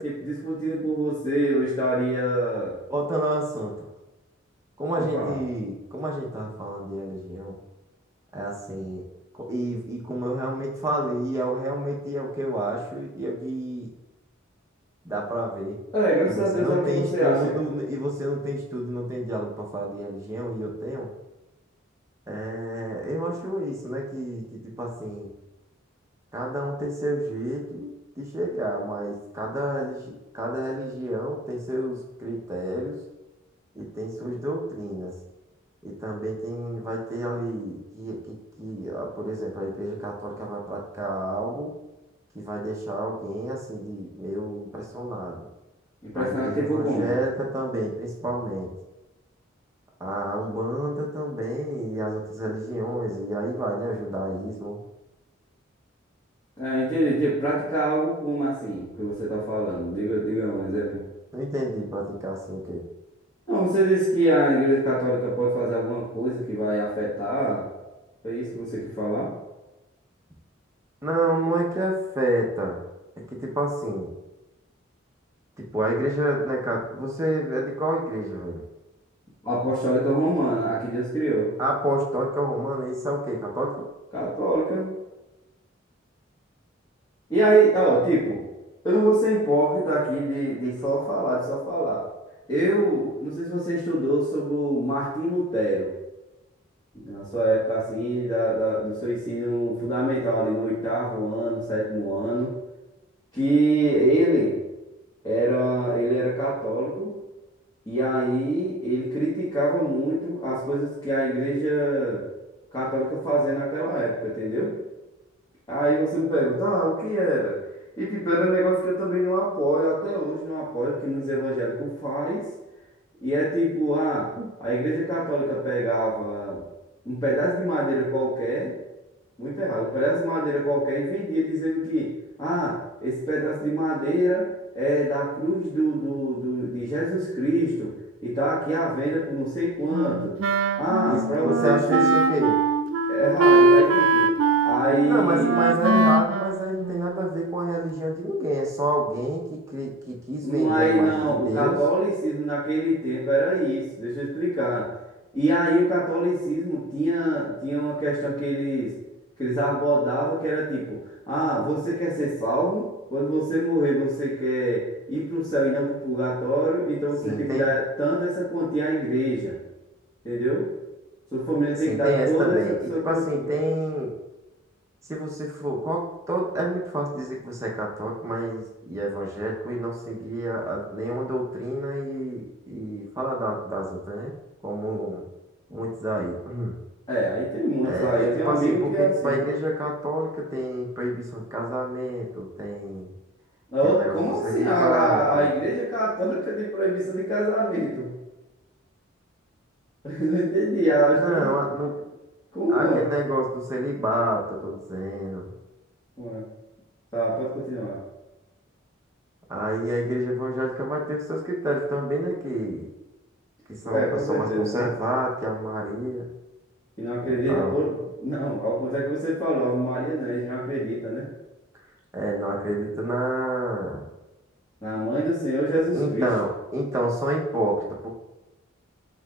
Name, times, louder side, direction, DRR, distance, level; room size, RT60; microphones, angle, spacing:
voice 1, 0.0-2.7 5.0-5.3 15.9-17.6 46.0-47.1 56.6-61.0 63.5-67.6 68.2-69.3 79.4-81.5 84.1-84.9 87.3-88.4 88.8-92.0 92.5-95.9 97.1-102.5 103.3-104.5 105.2-107.1 107.9-112.2 112.7-114.7 115.7-117.5 118.0-122.4 123.2-124.3 124.6-126.6 127.0-128.7 129.4-132.1 132.4-134.5 134.7-137.9 138.2-140.3 140.8-142.0 143.1-144.3 144.6-145.5 150.4-154.9 155.3-158.9 159.4-161.0 161.3-164.8 165.1-169.5 170.2-170.6 171.3-173.2 187.1-189.4 193.7-198.1 200.0-201.5 202.5-203.0 206.2-206.4 207.1-208.0 213.8-214.9 217.0-221.3 224.8-226.3, right 1 dB, 20° left, -9 dB, 1.2 m, -24 dB
voice 2, 2.9-3.7 4.8-7.6 8.3-9.0 9.3-13.9 15.0-15.8 16.2-21.1 22.3-25.3 26.3-27.9 28.2-33.0 33.7-35.1 35.8-41.7 42.3-45.4 46.1-48.7 50.0-54.8 61.3-62.8 71.0-72.8 73.3-74.1 75.6-78.6 81.6-83.8 124.4-124.5 141.1-142.6 145.0-151.8 167.2-167.7 171.8-174.1 175.1-184.3 184.6-185.2 185.7-186.8 187.8-193.1 193.8-194.2 194.4-195.5 201.1-201.9 202.7-205.5 209.5-212.9 213.8-216.3 217.2-217.8 222.1-224.0 225.9-228.1, right 1 dB, 15° right, -2 dB, 0.6 m, -29 dB
Wind instrument woodwind instrument, 139.9-147.4, right 3 dB, 85° right, 0.3 m, -21 dB
5.6 x 3.7 x 2.3 m, 1.0 s
head